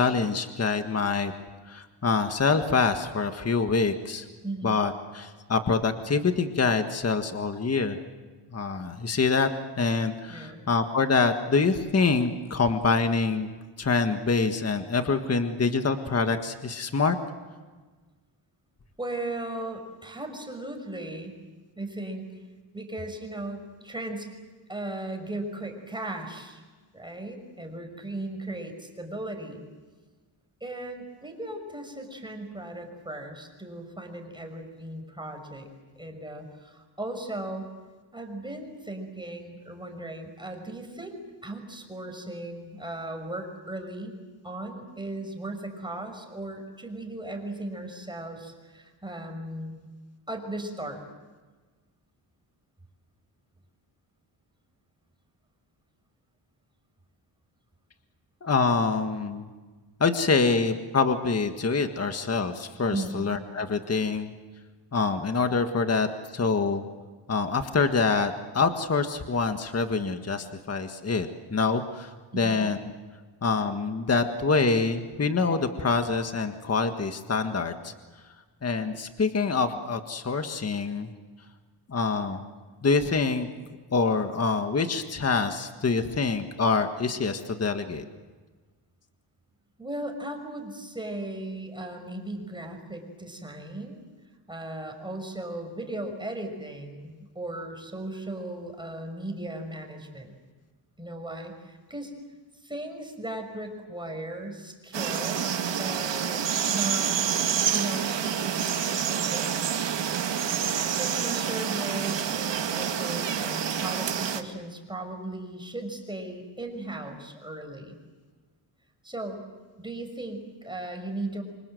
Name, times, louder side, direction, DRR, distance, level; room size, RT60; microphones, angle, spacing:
voice 1, 0.0-1.3 1.7-4.3 4.6-8.0 8.5-9.5 9.8-13.5 13.8-17.2 58.4-59.5 60.0-64.3 64.9-66.1 66.3-66.8 67.3-72.8 73.4-77.9 78.6-81.1 81.9-82.4 82.8-83.5 83.9-88.0, left 4 dB, 35° left, 7 dB, 1.7 m, -25 dB
voice 2, 10.3-10.7 19.0-21.3 21.8-22.2 22.7-24.3 24.7-26.6 26.9-29.7 30.6-35.7 36.0-37.7 38.1-44.2 44.4-49.8 50.3-51.0 62.9-63.3 72.3-72.5 89.8-94.0 94.5-100.3 101.0-102.1 102.6-107.2 107.7-109.7 111.0-118.0 119.0-119.4 119.8-121.4, right 1 dB, 10° right, 4 dB, 5.8 m, -37 dB
sound 1, 104.9-114.4, right 8 dB, 65° right, 2.1 m, -28 dB
28.0 x 26.0 x 7.9 m, 1.4 s
cardioid pair, 110°, 45 cm